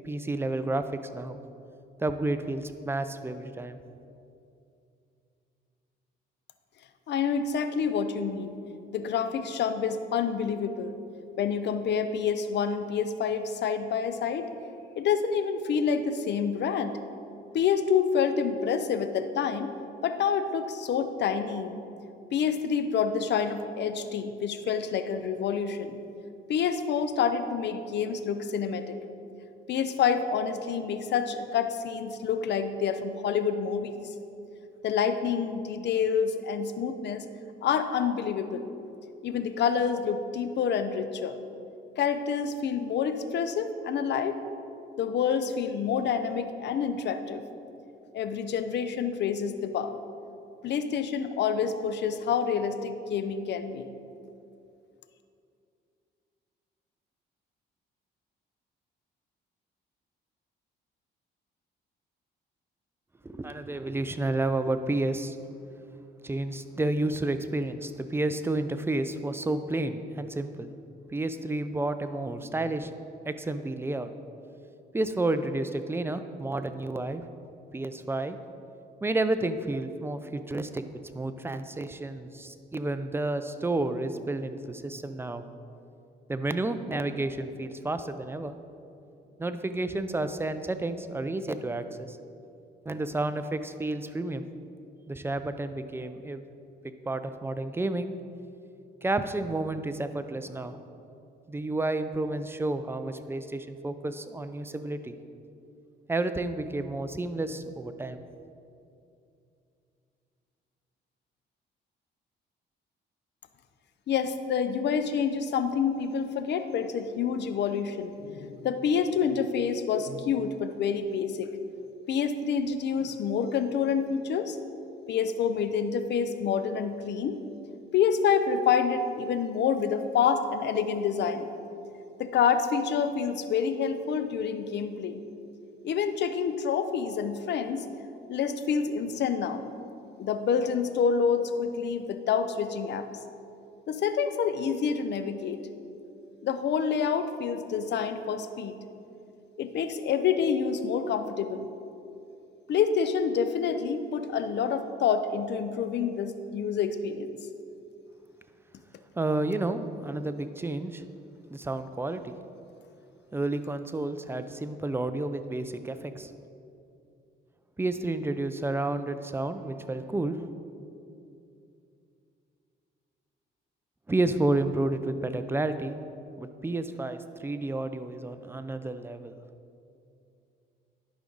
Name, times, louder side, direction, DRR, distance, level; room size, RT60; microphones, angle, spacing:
voice 1, 0.0-1.4 2.0-3.8 63.2-65.4 66.2-70.7 71.1-72.9 73.3-74.1 74.9-77.2 77.7-78.4 79.0-80.8 81.1-85.4 86.3-88.6 89.4-92.2 92.9-94.4 95.1-96.4 97.1-98.1 99.0-100.8 101.5-105.1 106.1-108.2 159.2-161.0 161.5-162.3 163.3-166.3 167.8-170.4 174.1-176.0 176.4-179.4, right 2 dB, 10° right, 10 dB, 0.4 m, -31 dB
voice 2, 7.1-8.5 8.9-11.0 11.4-14.5 15.0-17.0 17.5-19.7 20.0-21.8 22.3-26.0 26.5-29.0 29.7-34.1 34.8-37.3 37.6-38.7 39.2-41.4 42.0-44.4 45.0-47.4 48.1-49.9 50.6-53.9 114.1-121.5 122.1-124.6 125.1-127.4 127.9-131.5 132.2-135.2 135.8-137.9 138.3-139.6 140.2-143.1 143.9-145.6 146.4-148.8 149.6-151.7 152.7-157.3, left 7 dB, 60° left, 10 dB, 0.6 m, -27 dB
11.0 x 5.1 x 3.9 m, 2.6 s
cardioid pair, 90°, 20 cm